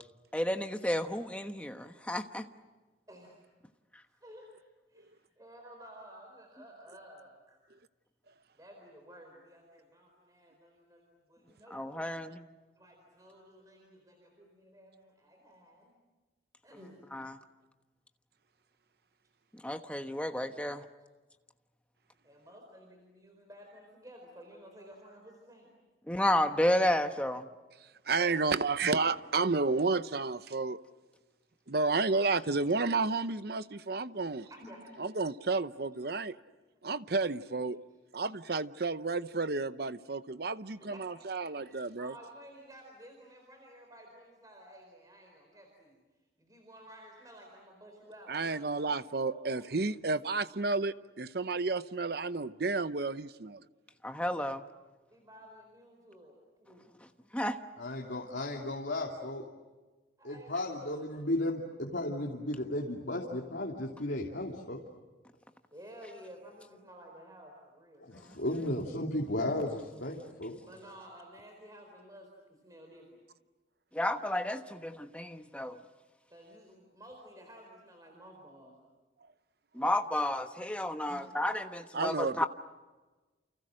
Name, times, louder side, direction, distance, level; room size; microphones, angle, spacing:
voice 1, 0.3-2.4 11.7-12.4 17.1-17.4 19.5-20.8 26.1-27.5 54.0-54.6 57.3-57.6 73.9-75.8 79.7-82.5, left 1 dB, 5° left, 1.2 m, -31 dB
voice 2, 3.1-3.4 4.2-4.5 4.9-7.6 8.6-12.2 12.8-15.9 16.6-17.0 22.2-25.8 28.2-28.5 34.0-34.1 34.4-35.0 40.8-41.1 41.4-46.0 46.4-49.7 55.1-56.9 60.2-61.2 65.7-68.1 70.7-73.2 76.3-78.7 81.0-81.3, equal, 20° right, 4.4 m, -53 dB
voice 3, 28.1-30.8 31.7-34.5 35.0-36.3 36.8-37.8 38.1-42.1 48.3-53.6 81.9-82.4, right 3 dB, 55° right, 0.8 m, -31 dB
voice 4, 57.8-59.4 60.2-64.8 68.0-70.5, left 1 dB, 70° left, 2.7 m, -34 dB
29.5 x 29.0 x 6.4 m
head